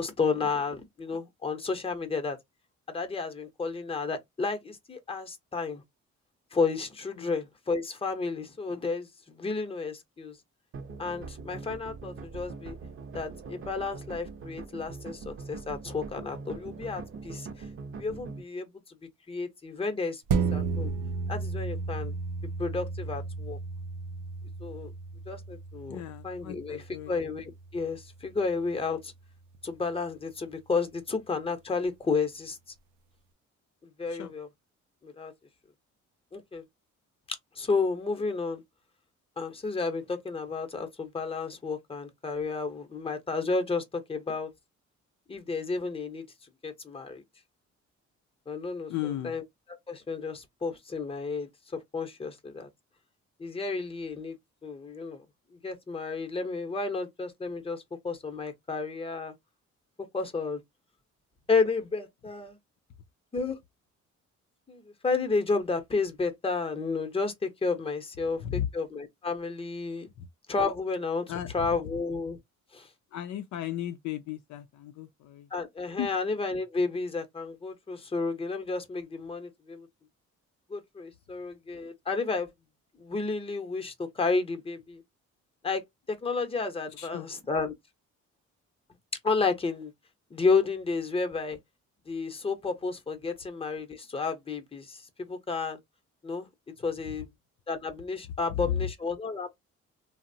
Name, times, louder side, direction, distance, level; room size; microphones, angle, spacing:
voice 1, 0.0-2.4 2.9-5.8 6.5-10.4 11.0-12.7 13.1-17.7 18.0-18.7 19.3-20.2 20.5-20.9 21.3-22.1 22.6-23.6 24.6-24.9 25.3-29.1 29.6-32.6 34.0-34.5 35.0-35.3 36.3-36.6 37.6-38.6 39.4-44.5 45.3-46.2 46.6-47.2 48.5-49.4 49.9-52.7 53.4-54.4 54.6-55.2 55.5-59.3 60.1-60.6 61.5-62.6 63.3-63.6 64.7-68.4 68.7-70.1 70.5-71.2 71.5-72.4 72.7-72.9 75.5-79.9 80.7-82.5 83.0-85.0 85.6-85.8 86.2-87.7 89.2-89.9 90.3-91.6 92.1-95.8 96.2-96.5 96.8-97.3 97.7-99.5, left 4 dB, 20° left, 0.7 m, -31 dB
Suspense Loop, 10.7-18.4, right 4 dB, 45° right, 0.7 m, -42 dB
sound 1, 20.3-29.1 29.5-29.6, right 4 dB, 80° right, 0.5 m, -34 dB
voice 2, 25.9-27.2 34.1-34.3 48.9-49.4 68.4-68.7 70.2-70.3 71.3-71.7 73.1-75.5 76.0-76.1 87.0-87.3 98.5-98.9, left 11 dB, 70° left, 0.5 m, -35 dB
2.8 x 2.0 x 2.6 m
cardioid pair, 90°, 30 cm